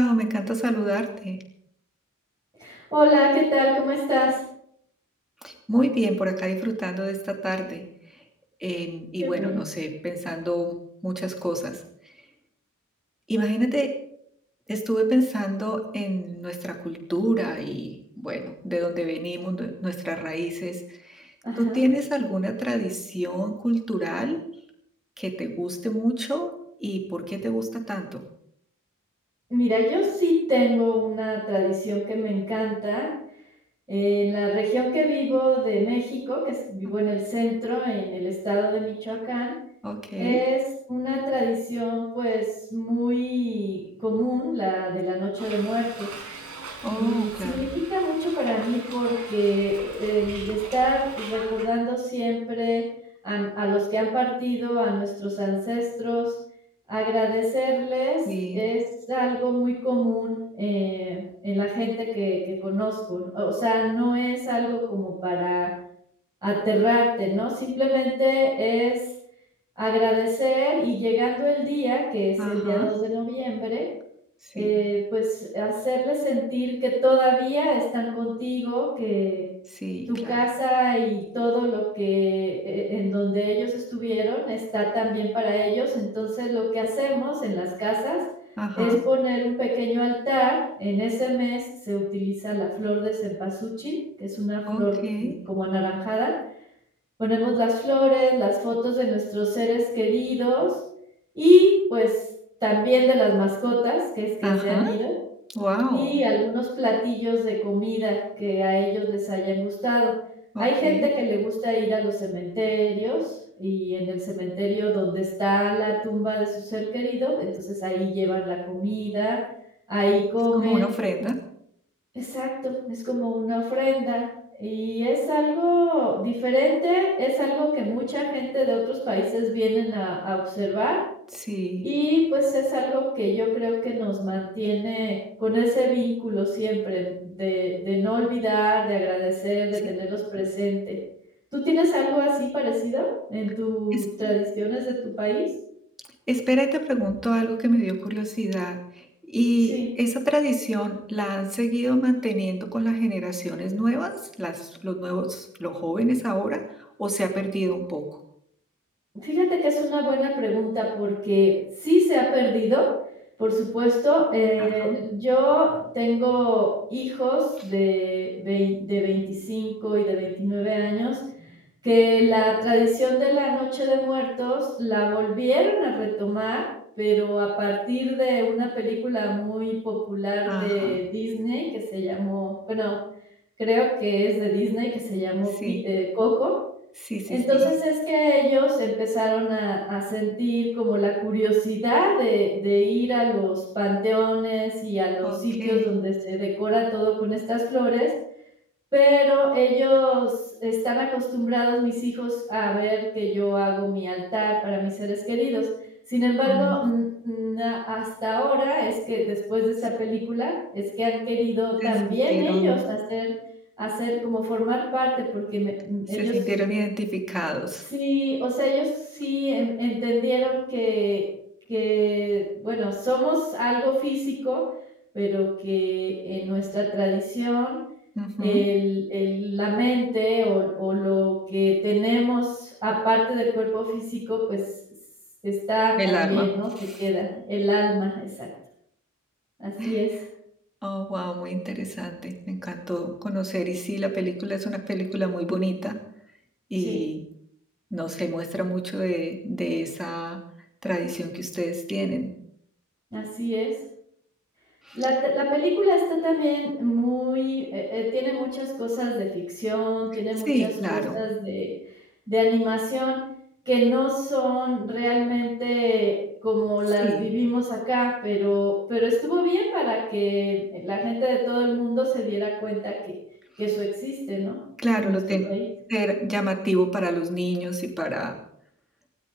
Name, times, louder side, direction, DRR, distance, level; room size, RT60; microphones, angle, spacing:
voice 1, 0.0-1.4 5.4-7.8 8.6-10.8 11.0-11.8 13.3-13.9 14.7-20.8 21.0-21.3 21.6-24.4 25.2-26.5 26.8-28.2 39.8-40.4 46.8-47.7 58.3-58.6 72.4-72.9 74.5-74.8 79.8-80.4 88.6-89.0 94.7-95.3 104.4-104.9 105.5-106.2 110.5-111.1 120.6-121.4 131.4-131.8 140.4-140.5 144.2-144.3 146.3-158.0 164.6-165.0 180.5-181.0 185.6-185.8 187.0-187.7 195.2-195.9 206.4-206.7 211.8-212.9 216.1-217.9 228.2-228.6 236.0-236.5 236.8-237.0 239.8-240.0 240.8-245.9 246.7-247.2 247.9-250.4 250.8-252.3 254.9-255.0 260.5-261.2 267.0-267.3 274.8-275.4 275.9-278.3, right 1 dB, ahead, 2 dB, 2.9 m, -27 dB
voice 2, 2.6-4.4 9.2-9.6 21.4-21.8 29.5-33.1 33.9-39.5 40.2-40.6 40.9-42.4 42.7-46.1 47.0-52.8 53.2-56.3 56.9-58.2 58.5-58.8 59.1-65.7 66.4-69.0 69.8-73.9 74.5-79.4 80.1-88.2 88.8-91.6 91.9-96.3 97.2-100.8 101.3-102.1 102.6-105.1 105.9-110.1 110.6-119.4 119.9-120.9 122.1-124.3 124.5-131.0 131.8-141.0 141.5-145.4 149.7-149.9 159.2-161.5 161.8-162.9 163.4-171.2 171.8-176.6 177.0-183.0 183.6-186.5 187.3-198.1 198.9-200.3 200.6-205.6 206.1-213.3 213.8-216.3 217.9-221.3 221.7-224.6 225.1-227.8 228.4-234.6 235.4-236.7 237.0-238.5 239.6-240.1 246.8-247.0 253.1-253.7 254.9-261.7 262.3-263.2 263.6-266.1 266.4-272.9 273.6-274.6 275.0-275.6, equal, 20° right, -7 dB, 6.8 m, -24 dB
Hiss, 45.4-51.7, right 3 dB, 85° right, 5.2 m, -39 dB
18.0 x 18.0 x 4.0 m, 0.67 s
head